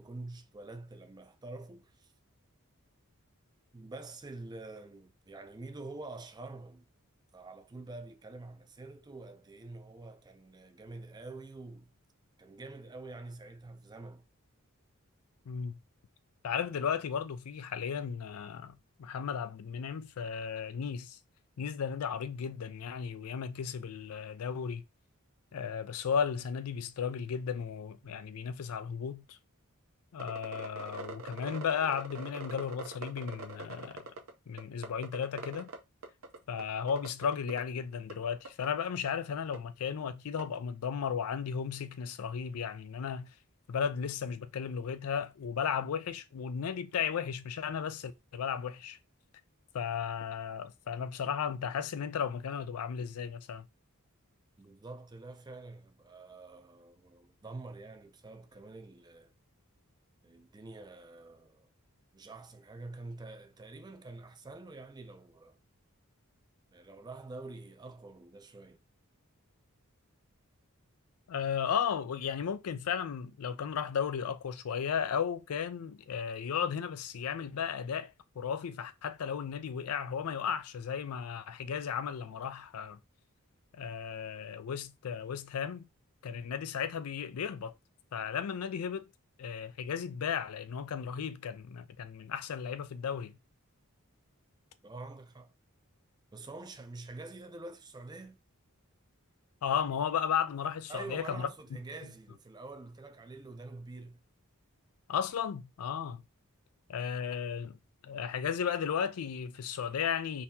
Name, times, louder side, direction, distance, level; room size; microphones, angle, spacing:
voice 1, 0.0-2.1 3.7-6.9 7.3-11.9 12.4-14.3 54.6-59.3 60.2-61.7 62.1-65.6 66.7-68.8 94.8-95.5 96.3-98.4 100.9-104.2, right 2 dB, 20° right, 0.4 m, -46 dB
voice 2, 15.5-15.8 16.4-21.2 21.6-24.8 25.5-29.4 30.1-34.1 34.5-35.7 36.5-43.3 43.7-49.0 49.7-53.7 71.3-83.0 83.7-85.9 86.2-87.7 88.1-89.0 89.4-93.4 99.6-101.5 105.1-106.2 106.9-107.8 108.0-110.4, left 7 dB, 90° left, 0.4 m, -35 dB
sound 1, 30.2-34.3 34.6-35.8 36.0-36.6 36.9-37.6 38.1-38.2 38.4-38.7 39.1-39.2 39.5-39.6 40.4-40.5, right 3 dB, 65° right, 0.7 m, -42 dB
3.9 x 2.8 x 2.7 m
head